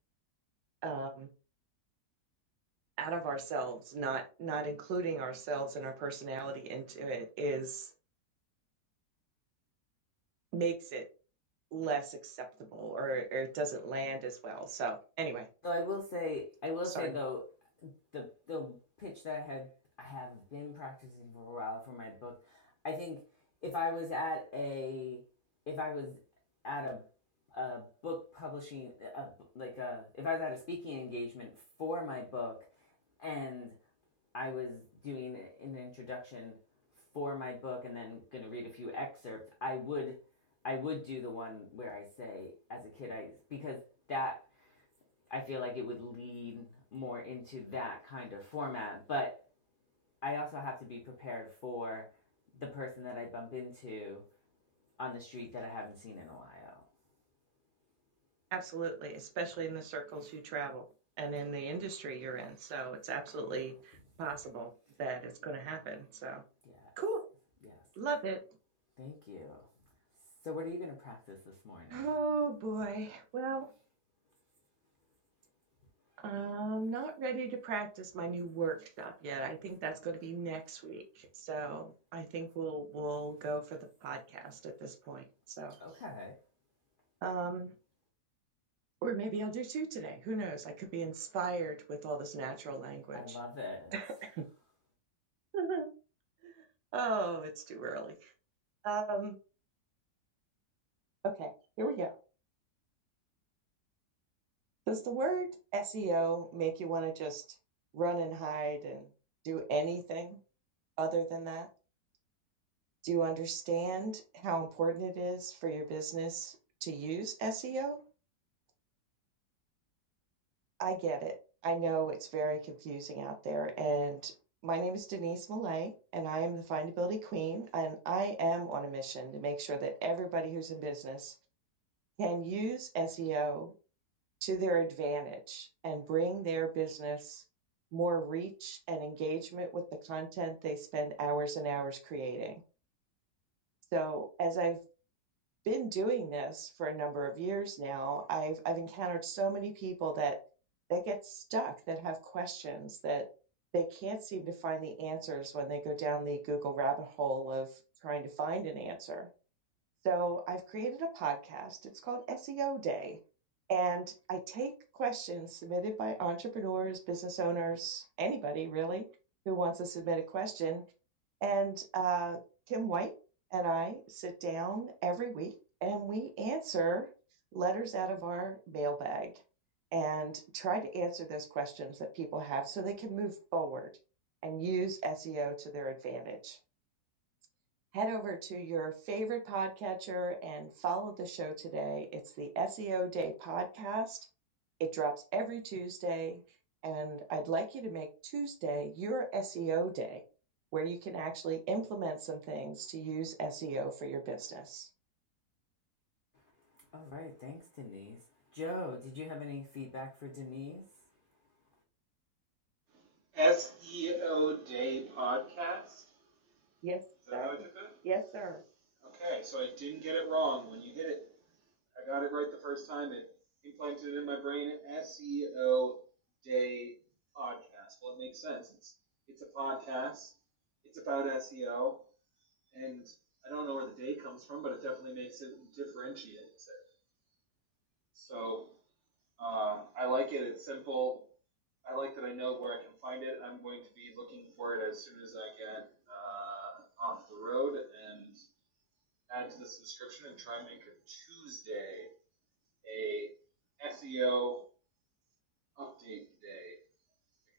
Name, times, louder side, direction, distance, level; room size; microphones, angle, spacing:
voice 1, 0.8-1.3 3.0-7.9 10.5-11.0 11.7-15.5 16.9-17.2 58.5-60.8 61.2-64.7 65.0-66.4 67.0-67.2 68.0-68.4 71.9-73.7 76.2-85.8 87.2-87.7 89.0-93.4 93.9-94.4 95.5-95.9 96.4-96.6 96.9-98.3 98.8-99.4 101.4-101.5 101.8-102.1 104.9-107.4 107.9-109.1 109.4-110.4 111.0-111.7 113.0-118.0 120.8-121.3 121.6-124.3 124.6-131.3 132.2-133.7 134.4-137.4 137.9-142.5 143.9-144.8 145.6-150.4 150.9-153.2 153.7-159.3 160.0-163.2 163.7-169.1 169.5-170.8 171.4-172.4 172.7-173.1 173.5-175.5 175.8-177.1 177.5-179.3 179.9-183.9 184.4-186.6 187.9-194.2 194.8-196.4 196.8-200.2 200.7-204.9 216.8-217.0 217.3-217.6 218.0-218.6, right 4 dB, 70° right, 1.2 m, -35 dB
voice 2, 15.6-17.4 17.8-19.7 20.0-23.2 23.6-25.2 25.7-26.2 26.6-27.0 27.5-31.5 31.8-32.7 33.2-33.7 34.3-36.6 37.1-40.2 40.6-43.8 44.1-44.8 45.3-49.4 50.2-52.1 52.5-54.2 55.0-56.7 66.6-66.9 67.6-67.8 69.0-69.7 70.4-72.1 85.8-86.4 93.1-93.9 206.9-208.2 208.5-210.8, left 2 dB, 80° left, 0.4 m, -40 dB
voice 3, 213.3-216.1 217.3-217.9 219.0-221.3 221.9-223.2 223.6-226.0 226.4-226.9 227.3-228.9 229.4-230.3 230.9-232.0 232.7-233.1 233.4-236.8 238.2-238.7 239.4-241.2 241.8-248.4 249.3-252.1 252.8-253.3 253.8-254.6 255.8-256.8, right 2 dB, 55° right, 0.8 m, -36 dB
4.2 x 2.5 x 2.3 m
omnidirectional pair, 1.8 m